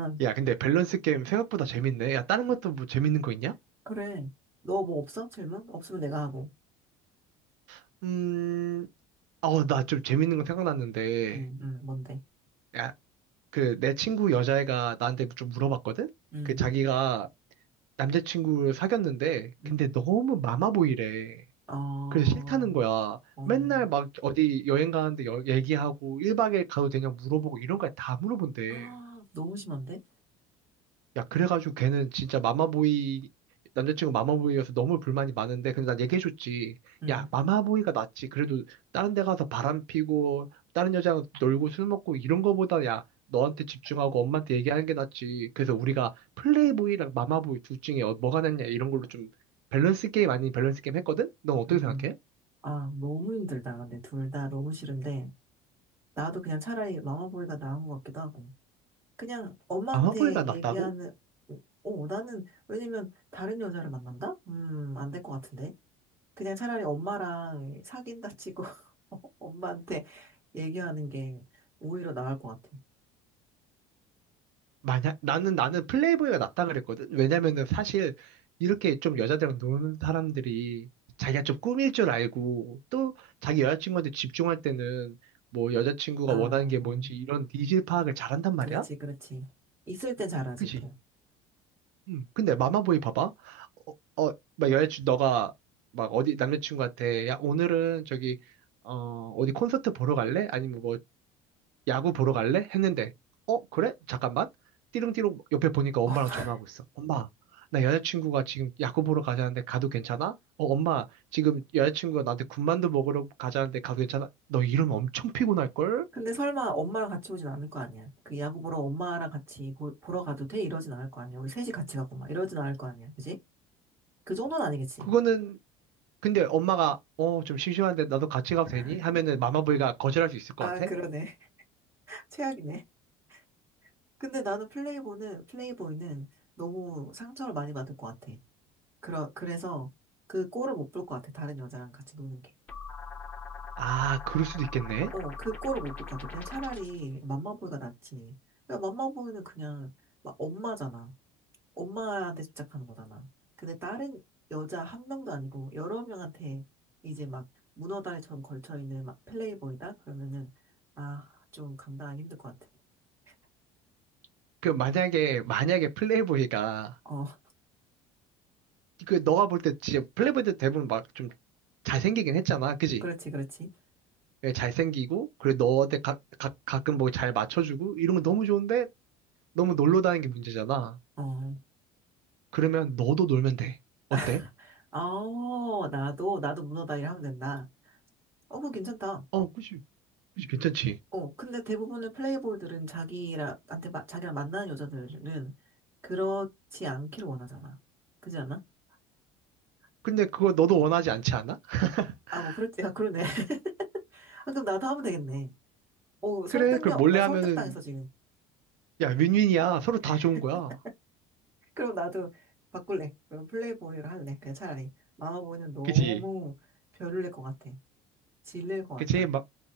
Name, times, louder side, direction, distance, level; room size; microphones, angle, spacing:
voice 1, 0.2-3.5 7.7-8.9 9.4-11.5 12.7-12.9 13.5-16.1 16.4-17.3 18.0-21.4 22.1-23.2 23.5-28.9 31.2-33.3 33.8-36.7 37.1-40.5 40.7-43.0 43.3-49.3 49.7-52.1 59.9-60.9 74.8-78.4 78.6-80.9 81.2-85.1 85.5-88.8 90.6-90.8 92.1-93.7 94.2-95.5 95.9-98.4 98.8-101.0 101.9-103.1 103.5-104.5 104.9-106.6 107.0-107.3 107.6-111.1 111.3-116.1 125.1-125.6 126.2-130.9 143.8-145.1 164.6-166.9 169.1-171.3 171.8-173.0 174.4-178.9 179.6-181.0 182.5-183.8 184.3-184.4 189.3-189.8 190.4-191.0 200.0-202.6 206.5-207.7 209.0-210.7 215.8-216.2 219.1-219.4, right 10 dB, 80° right, 0.5 m, -27 dB
voice 2, 3.9-4.3 4.6-6.5 11.3-12.2 16.3-16.7 19.6-19.9 21.7-22.7 23.4-23.8 28.7-30.0 37.0-37.3 51.7-52.0 52.6-55.3 56.2-58.5 59.2-61.1 61.5-61.6 61.8-62.4 62.7-63.1 63.3-65.7 66.4-68.8 69.4-71.4 71.8-72.6 86.3-87.1 88.6-89.5 89.9-90.9 106.1-106.5 116.1-123.4 124.3-125.1 128.7-129.0 130.6-131.3 132.1-132.8 133.3-133.4 134.2-136.3 136.6-138.4 139.0-139.9 140.3-142.4 145.1-148.3 148.7-149.9 150.2-151.1 151.8-153.3 153.6-154.2 154.5-156.6 157.0-157.4 157.8-160.5 161.0-162.5 167.0-167.4 173.0-173.7 181.2-181.6 184.1-188.0 188.5-189.2 191.1-195.5 196.0-197.8 198.2-198.6 202.3-203.6 204.1-205.5 206.2-208.1 210.0-210.3 211.8-212.4 212.7-214.9 215.2-216.5 217.0-217.8 218.4-219.2, right 2 dB, 20° right, 1.2 m, -35 dB
sound 1, 142.7-147.1, left 5 dB, 10° left, 0.7 m, -41 dB
3.8 x 2.2 x 2.6 m
cardioid pair, 150°, 13 cm